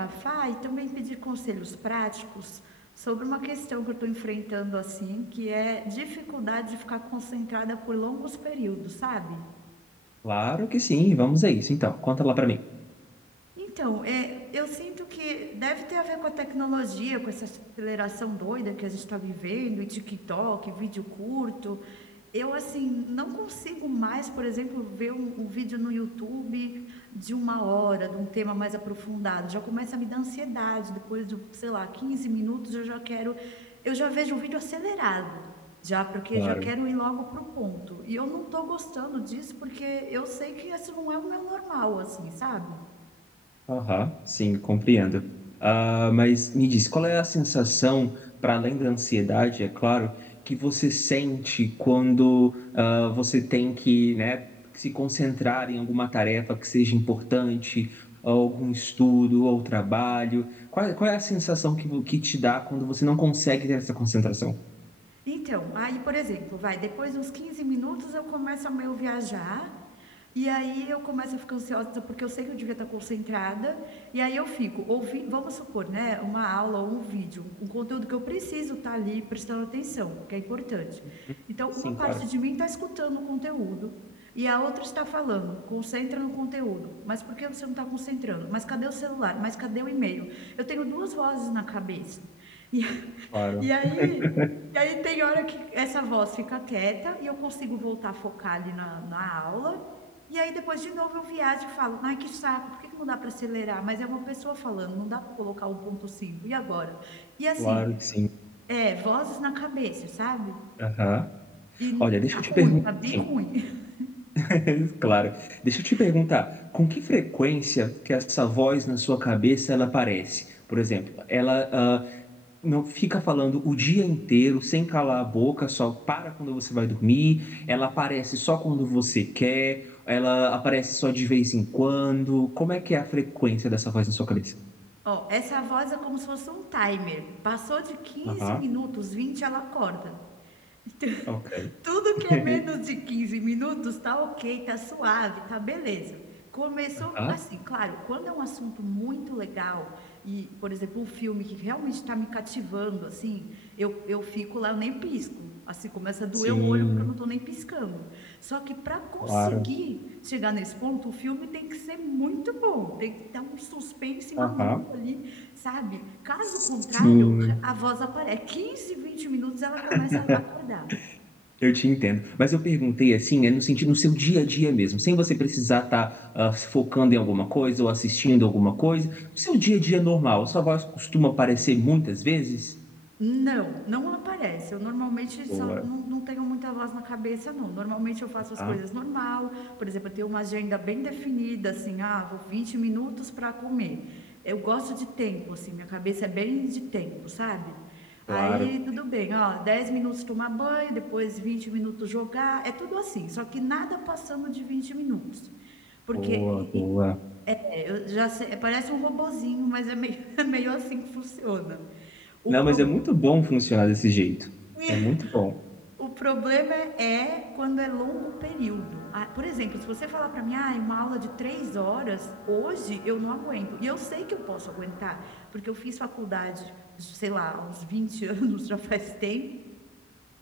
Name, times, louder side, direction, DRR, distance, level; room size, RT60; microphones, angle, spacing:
voice 1, 0.0-2.5 3.0-9.4 13.6-17.5 17.8-35.4 35.8-42.8 65.3-69.7 70.0-83.9 84.4-92.2 92.4-94.2 94.7-99.8 100.3-102.6 102.9-107.9 108.7-110.6 111.8-112.0 112.3-114.1 115.9-116.1 135.0-140.2 141.0-146.2 146.5-149.9 150.2-160.0 160.2-166.0 166.2-167.3 167.6-170.9 183.2-205.2 205.7-205.8 206.1-206.8 207.5-212.9 214.8-215.4 216.0-226.7 227.0-229.4, right 2 dB, 85° right, 7 dB, 1.9 m, -30 dB
voice 2, 10.2-12.6 36.3-36.7 43.7-45.2 45.6-48.1 48.4-50.1 50.5-54.4 54.7-60.5 60.7-64.5 81.8-82.2 93.3-93.6 94.0-94.5 107.6-108.3 110.8-111.3 112.0-112.8 113.1-113.3 114.4-115.3 115.6-120.4 120.7-122.2 122.6-129.8 130.1-134.5 138.3-138.6 141.3-141.7 142.3-142.6 147.2-147.4 156.3-157.1 159.2-159.6 164.4-164.8 166.6-167.6 169.9-170.4 170.9-171.0 171.6-182.7 185.5-185.9 188.6-188.8 198.3-198.7 206.1-207.2 212.5-214.4 214.9-215.6, left 1 dB, 10° left, 14 dB, 0.6 m, -23 dB
sound 1, 217.4-225.4, left 3 dB, 35° left, 3.5 m, -46 dB
29.5 x 20.5 x 6.3 m, 1.4 s
head